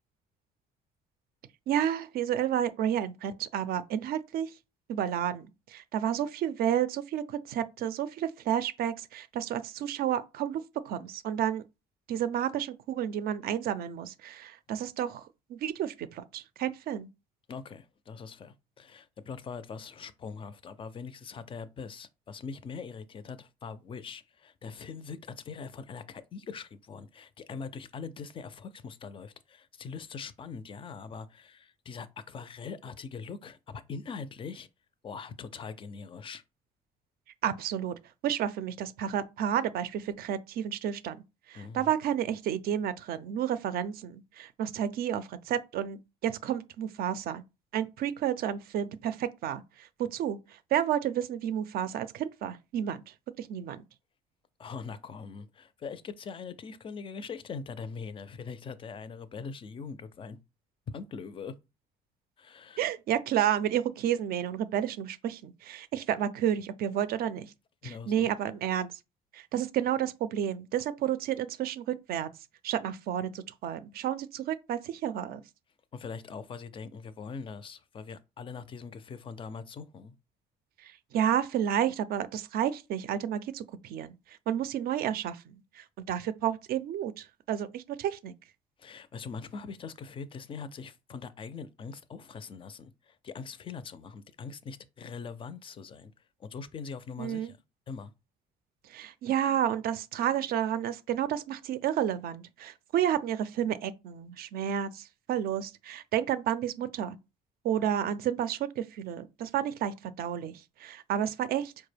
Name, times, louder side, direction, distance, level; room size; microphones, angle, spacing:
voice 1, 1.7-4.5 4.9-11.6 12.1-17.1 37.4-38.0 38.2-41.2 41.5-47.4 47.7-53.0 53.4-53.8 62.8-67.5 67.8-68.9 69.3-72.3 72.6-75.4 80.8-88.3 97.2-97.5 98.9-107.2 107.6-111.7, right 10 dB, 65° right, 0.4 m, -31 dB
voice 2, 17.5-34.7 35.0-36.4 41.5-41.9 54.6-60.4 60.9-61.5 62.4-62.8 67.8-68.3 75.9-80.1 88.8-96.1 96.4-97.6 97.9-98.1, left 5 dB, 30° left, 0.4 m, -42 dB
4.5 x 2.1 x 3.3 m
cardioid pair, 110°, 17 cm